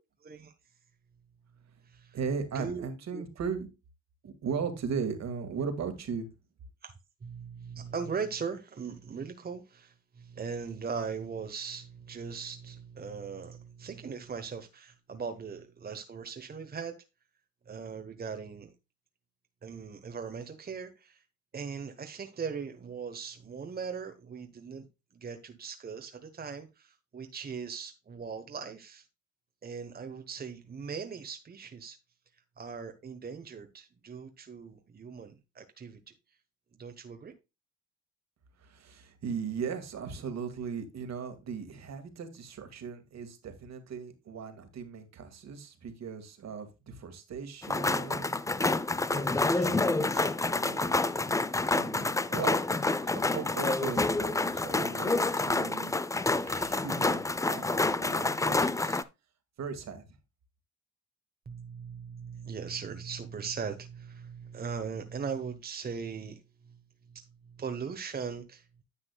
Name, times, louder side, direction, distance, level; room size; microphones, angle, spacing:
voice 1, 0.2-0.5 1.8-2.2 2.5-2.9 3.1-3.2 6.8-6.9 7.2-16.9 17.7-18.7 19.6-21.2 21.5-24.9 25.1-29.0 29.6-32.0 32.6-36.1 36.8-37.3 61.5-66.8 67.1-68.8, right 6 dB, 30° right, 1.1 m, -39 dB
voice 2, 2.1-3.7 4.2-6.3 38.6-48.4 49.0-51.0 51.7-52.6 53.0-55.9 56.4-59.0 59.6-60.1, right 6 dB, 60° right, 2.0 m, -38 dB
sound 1, 47.6-59.0, left 2 dB, 10° left, 0.5 m, -28 dB
10.0 x 7.6 x 2.3 m
cardioid pair, 90°, 30 cm